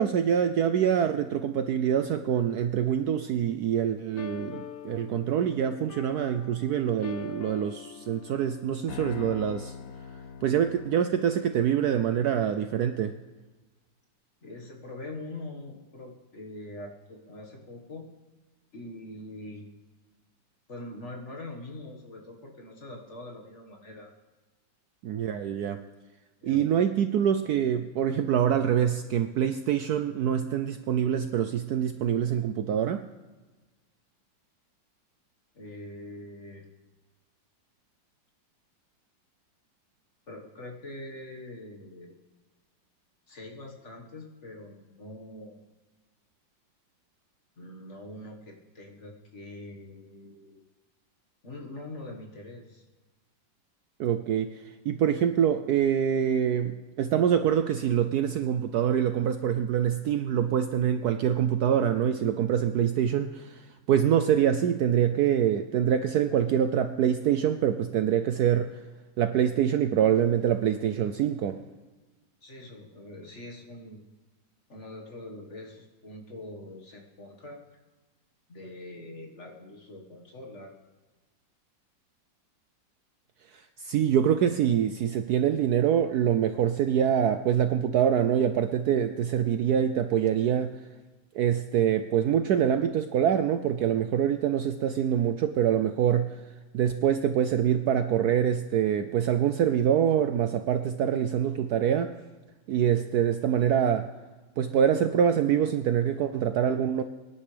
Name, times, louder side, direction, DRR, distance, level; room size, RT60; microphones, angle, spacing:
voice 1, 0.0-9.7 10.4-13.2 25.0-25.8 26.4-33.0 54.0-68.8 69.2-71.6 83.5-90.8 91.3-96.4 96.7-102.1 102.7-104.1 104.6-107.0, right 9 dB, 70° right, 9 dB, 1.0 m, -25 dB
sound 1, 4.2-11.1, left 7 dB, 65° left, 0.9 m, -43 dB
voice 2, 14.4-18.1 18.7-19.7 20.7-24.1 26.4-26.6 35.5-36.7 40.3-42.1 43.3-45.6 47.6-50.6 51.4-52.8 72.4-74.1 74.7-77.6 78.5-80.7, left 1 dB, 40° left, 1 dB, 1.9 m, -43 dB
24.0 x 11.0 x 3.4 m, 1.2 s
omnidirectional pair, 2.0 m